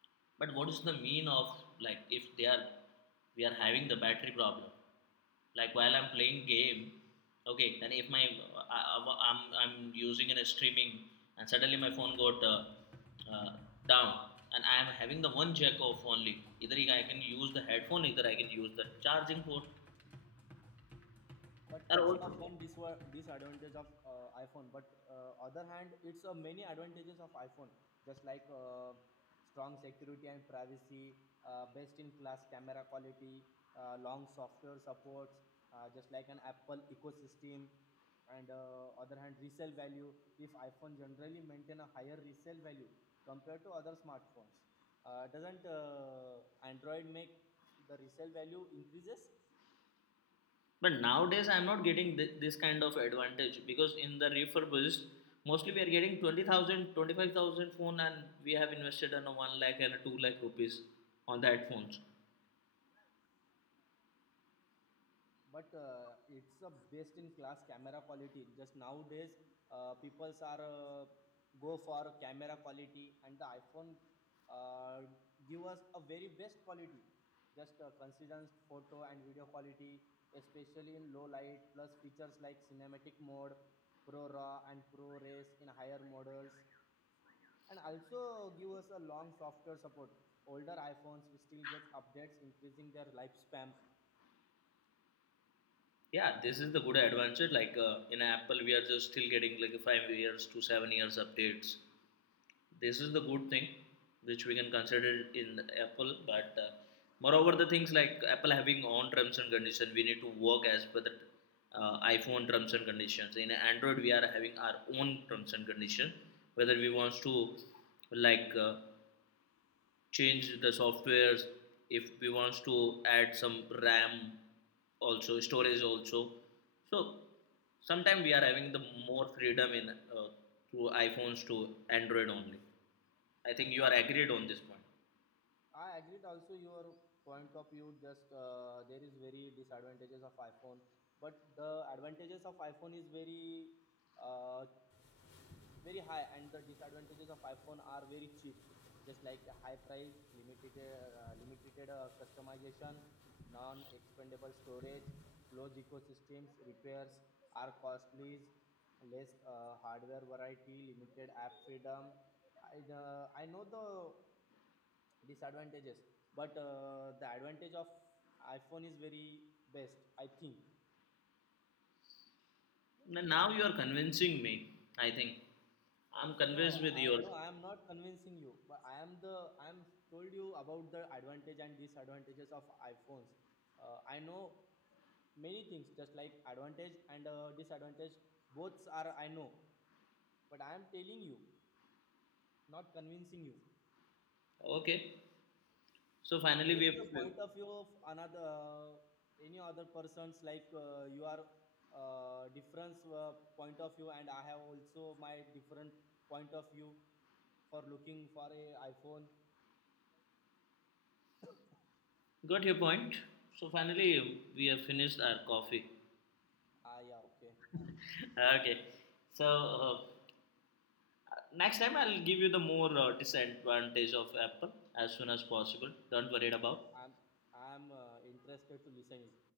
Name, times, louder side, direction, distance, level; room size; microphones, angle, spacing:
voice 1, 0.4-2.8 3.4-4.7 5.5-6.9 7.5-11.1 11.4-12.8 13.2-13.6 13.9-19.7 21.9-22.3 50.8-55.1 55.5-60.9 61.3-62.0 91.6-91.8 96.1-101.8 102.8-103.8 104.2-106.8 107.2-111.2 111.7-116.3 116.6-117.8 118.1-118.9 120.1-121.5 121.9-124.4 125.0-126.4 126.9-127.2 127.8-130.3 130.7-132.6 133.4-134.8 173.1-174.7 175.0-175.4 176.1-177.3 194.6-195.2 196.2-197.3 212.4-213.3 213.5-215.9 217.7-219.0 219.4-220.1 221.3-226.9, left 8 dB, 85° left, 0.4 m, -35 dB
sound 1, 11.8-23.8, equal, 10° right, 1.1 m, -61 dB
voice 2, 21.7-27.7 28.0-29.0 29.5-31.1 31.4-33.4 33.7-35.3 35.7-37.7 38.3-42.9 43.3-44.5 45.0-47.3 47.6-49.2 62.9-63.1 65.5-71.1 71.5-74.0 74.5-77.0 77.6-80.0 80.3-83.5 84.1-86.8 87.3-90.1 90.5-93.7 135.7-137.0 137.3-140.8 141.2-143.7 144.2-144.7 145.8-148.5 149.1-152.1 152.4-153.0 153.5-155.0 155.5-158.5 159.0-162.2 162.6-164.1 165.2-166.0 166.3-167.9 168.4-169.4 169.7-170.6 173.0-173.2 176.5-179.9 180.1-183.3 183.8-184.5 185.4-188.2 188.5-189.5 190.5-191.4 192.7-193.6 196.7-199.0 199.4-201.5 201.9-205.9 206.3-206.9 207.7-209.3 211.4-211.8 216.7-217.6 226.5-227.1 227.5-229.3, left 2 dB, 15° left, 0.4 m, -52 dB
sound 2, 144.9-156.1, left 2 dB, 55° left, 1.2 m, -63 dB
11.5 x 11.0 x 3.9 m
head